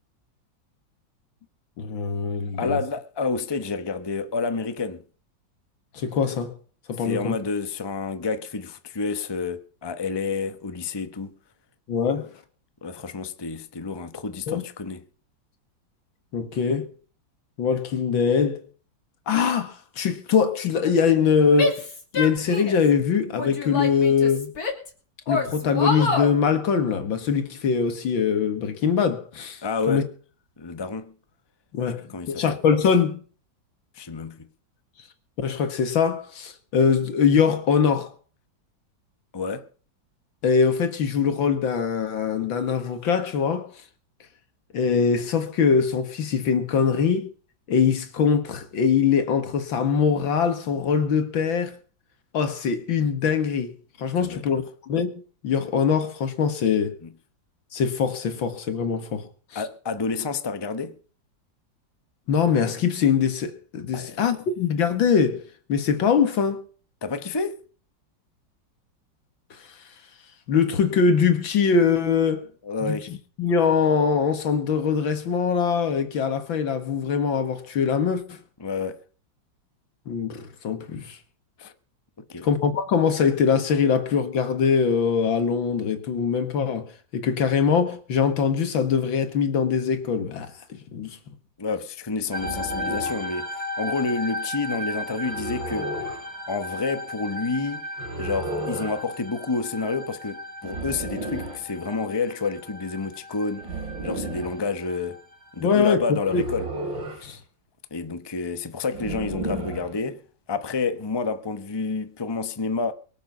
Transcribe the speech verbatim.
Euh, Ah là, yes. là, ah, au State, j'ai regardé All American. C'est quoi ça? Ça parle de C'est en quoi? mode euh, sur un gars qui fait du foot U S euh, à L A, au lycée et tout. Ouais. Ouais, franchement, c'était c'était lourd, hein. Trop d'histoires, tu connais. Ok. Walking Dead. Ah! Tu, toi, tu, l'as- il y a une, il y a une série que j'avais vue Would avec you like me to le, spit le or protagoniste de swallow? Malcolm, là. Bah, celui qui fait aussi euh, Breaking Bad. Ah Comment ouais, il- le daron. Je sais Ouais. plus comment il Richard s'appelle. Colson. Je sais même plus. Ouais, je crois que c'est ça. Euh, Your Honor. Ouais. Et en fait, il joue le rôle d'un d'un avocat, tu vois. Et, sauf que son fils, il fait une connerie et il se contre et il est entre sa morale, son rôle de père. Oh, c'est une dinguerie. Franchement, Ça si doit tu peux être le lourd. retrouver, Your Honor, franchement, c'est Mm. c'est fort, c'est fort, c'est vraiment fort. A- Adolescence, t'as regardé? Non, mais à Skip, c'est une des, sé- des sé- Ah, Ah, regardez, mais c'est pas ouf, hein. t'as pas kiffé? Le truc euh, du petit euh, du Ouais. petit en, en centre de redressement là, euh, qui à la fin il avoue vraiment avoir tué la meuf. Ouais, ouais. Pff, sans plus. Ok. Je comprends pas comment ça a été la série la plus regardée euh, à Londres et tout, même pas. Et que carrément, j'ai entendu ça devrait être mis dans des écoles. Ah, doucement. Ouais, parce que tu connais son sensibilisation, mais en gros, le, le petit, dans les interviews, il disait que, en vrai, pour lui, genre, ils ont apporté beaucoup au scénario parce que pour eux, c'est des trucs, c'est vraiment réel, tu vois, les trucs des émoticônes, genre, c'est des langages euh, de Ouais, eux ouais, là-bas dans leur complet. école. Et donc, euh, c'est pour ça que les gens, ils ont grave regardé. Après, moi, d'un point de vue purement cinéma,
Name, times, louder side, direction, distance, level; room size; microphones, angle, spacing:
voice 1, 1.8-2.8 5.9-6.5 6.9-7.4 11.9-12.3 14.5-14.6 16.3-16.9 17.6-18.6 19.3-21.9 22.1-24.5 25.3-29.6 29.9-30.0 31.7-33.2 35.4-38.1 40.4-43.7 44.7-47.3 47.7-51.8 52.3-53.7 54.0-57.0 57.7-59.3 59.5-59.6 62.3-66.6 70.5-72.4 72.8-73.0 73.4-78.4 80.1-81.2 82.4-86.9 87.1-91.2 105.6-106.0 106.3-106.4 107.2-107.4, left 6 dB, 85° left, 2.4 m, -22 dB
voice 2, 2.6-5.0 7.0-11.3 12.8-15.0 29.6-30.1 30.6-31.1 32.1-32.6 33.9-34.5 39.3-39.7 54.2-54.6 57.0-57.1 59.5-61.0 63.9-64.4 67.0-67.6 72.6-73.2 78.6-79.0 81.6-81.7 82.2-82.5 91.6-95.9 96.5-97.9 98.2-103.7 104.0-105.2 105.5-106.7 107.1-107.4 107.9-110.2 110.5-112.9, left 4 dB, 20° left, 0.8 m, -29 dB
Female speech woman speaking / Yell, 21.5-22.9 23.3-24.9 25.3-26.3, left 3 dB, 50° left, 3.4 m, -27 dB
sound 1, 92.3-105.8, left 1 dB, 25° right, 2.2 m, -36 dB
Monster Growls, 92.3-93.3 95.2-96.2 98.0-99.0 100.6-101.6 103.6-104.6 106.2-107.3 108.9-109.9, right 2 dB, 75° right, 3.6 m, -33 dB
23.5 x 7.9 x 5.5 m
omnidirectional pair, 2.1 m